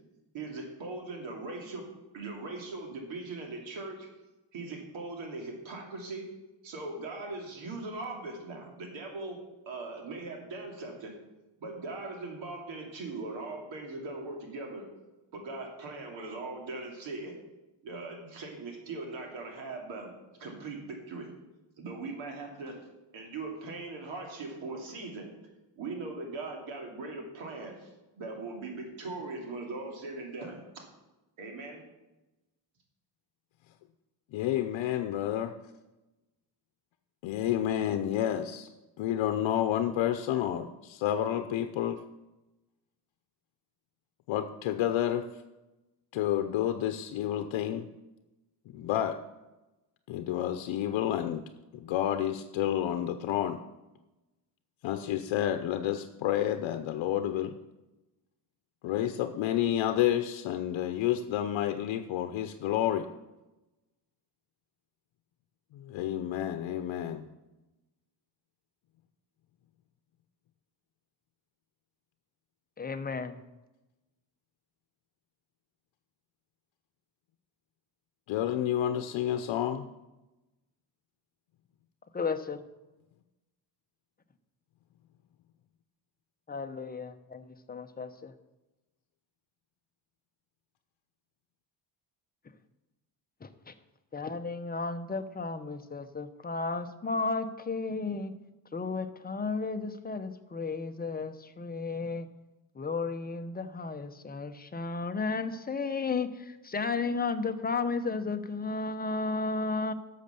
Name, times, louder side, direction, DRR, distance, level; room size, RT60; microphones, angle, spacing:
voice 1, 0.3-1.9 2.1-4.1 4.5-6.3 6.6-11.2 11.6-14.9 15.3-17.4 17.8-20.1 20.4-21.3 21.8-22.8 23.1-25.3 25.8-27.9 28.2-30.8 31.4-31.8, right 3 dB, 90° right, 1 dB, 2.9 m, -40 dB
voice 2, 34.3-35.5 37.2-38.7 39.0-42.0 44.3-45.2 46.1-47.9 48.7-49.2 50.1-51.4 51.7-53.6 54.8-57.5 58.8-63.1 65.7-67.3 78.3-79.9, left 11 dB, 85° left, 7 dB, 0.8 m, -30 dB
voice 3, 72.8-73.4 82.1-82.6 86.5-88.3 93.4-93.7 94.1-98.3 98.7-102.3 102.7-109.9, left 4 dB, 20° left, 9 dB, 0.7 m, -33 dB
11.5 x 6.6 x 6.9 m, 1.0 s
cardioid pair, 120°, 45 cm